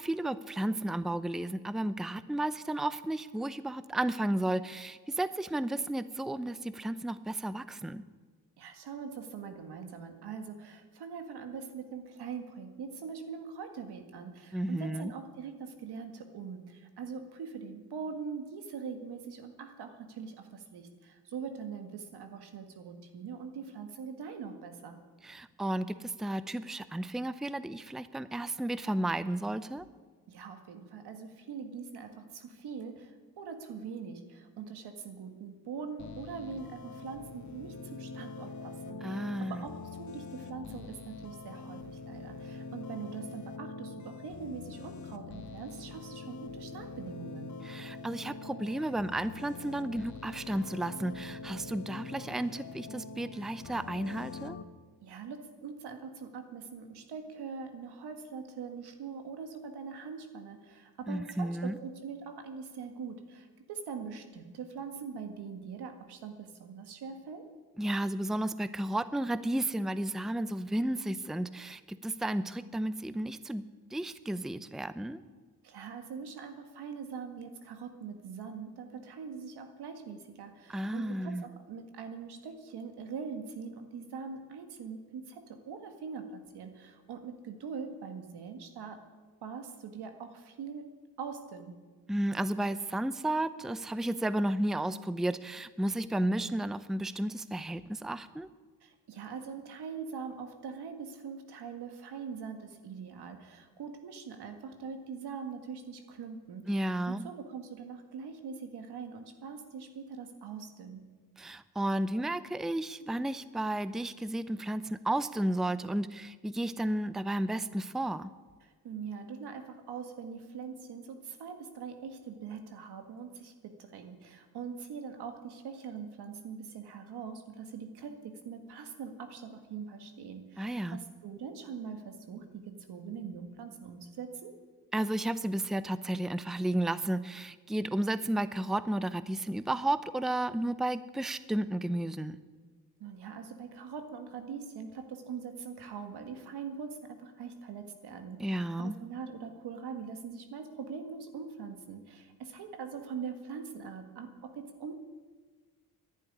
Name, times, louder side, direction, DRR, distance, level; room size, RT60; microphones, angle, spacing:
voice 1, 0.0-8.0 14.5-15.1 25.2-29.9 39.0-39.6 47.6-54.6 61.1-61.8 67.8-73.6 73.9-75.2 80.7-81.5 92.1-98.5 106.7-107.3 111.4-118.3 130.6-131.0 134.9-142.4 148.4-149.0, right 1 dB, ahead, 13 dB, 0.6 m, -33 dB
voice 2, 8.6-25.0 30.3-47.5 55.0-67.5 75.6-89.0 89.4-90.9 91.2-91.7 98.8-111.0 118.6-134.5 143.0-155.0, right 6 dB, 85° right, 6 dB, 1.8 m, -42 dB
sound 1, 36.0-54.6, left 3 dB, 50° left, 1.2 m, -44 dB
11.0 x 10.5 x 9.9 m, 1.4 s
cardioid pair, 80°, 38 cm